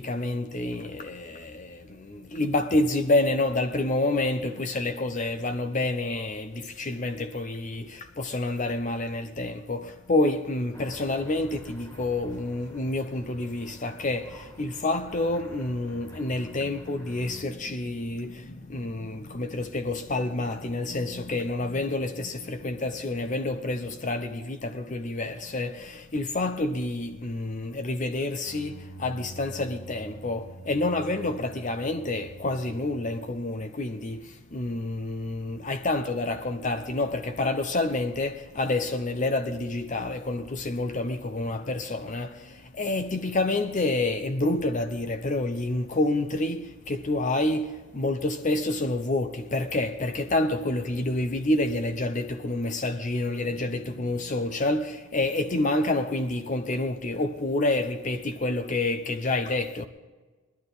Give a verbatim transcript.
eh, li battezzi bene, no, dal primo momento, e poi se le cose vanno bene difficilmente poi possono andare male nel tempo. Poi mh, personalmente ti dico un, un mio punto di vista, che il fatto mh, nel tempo di esserci, mh, come te lo spiego, spalmati, nel senso che non avendo le stesse frequentazioni, avendo preso strade di vita proprio diverse, il fatto di mh, rivedersi a distanza di tempo e non avendo praticamente quasi nulla in comune, quindi mh, hai tanto da raccontarti, no? Perché paradossalmente adesso nell'era del digitale, quando tu sei molto amico con una persona, è tipicamente, è brutto da dire, però gli incontri che tu hai molto spesso sono vuoti. Perché? Perché tanto quello che gli dovevi dire gliel'hai già detto con un messaggino, gliel'hai già detto con un social, e, e ti mancano quindi i contenuti, oppure ripeti quello che, che già hai detto.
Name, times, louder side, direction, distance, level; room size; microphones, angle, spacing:
voice 1, 0.0-34.2 34.5-42.4 42.8-47.7 47.9-59.9, left 2 dB, 35° left, 0.6 m, -28 dB
sound 1, 10.7-17.4, equal, 15° left, 1.8 m, -48 dB
sound 2, 28.4-33.6, right 2 dB, 90° left, 1.7 m, -46 dB
21.0 x 11.5 x 4.0 m
head